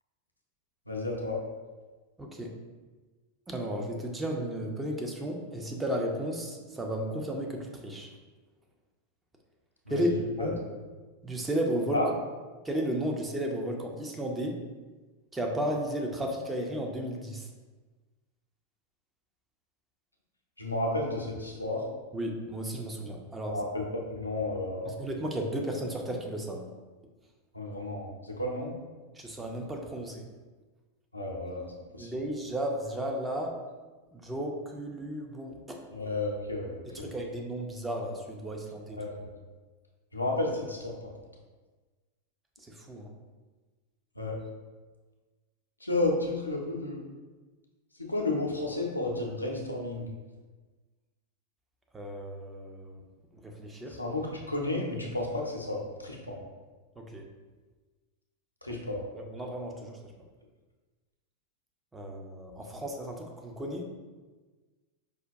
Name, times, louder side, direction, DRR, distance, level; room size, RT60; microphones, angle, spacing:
voice 1, 0.9-1.4 9.9-10.5 11.9-12.1 20.6-21.8 23.5-24.9 27.5-28.7 31.1-31.7 31.9-32.1 35.9-37.1 39.0-39.1 40.1-40.9 44.2-44.4 45.8-47.0 48.0-50.1 54.0-56.4 58.6-59.0, left 2 dB, 85° left, -1 dB, 0.5 m, -32 dB
voice 2, 2.2-2.5 3.5-8.1 9.9-10.1 10.4-10.6 11.2-12.0 12.6-14.6 15.3-17.5 22.1-23.6 24.9-26.6 29.2-30.2 32.0-33.6 34.1-36.1 37.0-39.0 42.7-43.1 51.9-52.9 53.4-54.0 57.0-57.2 59.2-60.0 61.9-63.9, right 1 dB, 10° right, 1 dB, 0.5 m, -34 dB
4.8 x 2.2 x 2.6 m, 1.3 s
figure-of-eight pair, 90°, 0 cm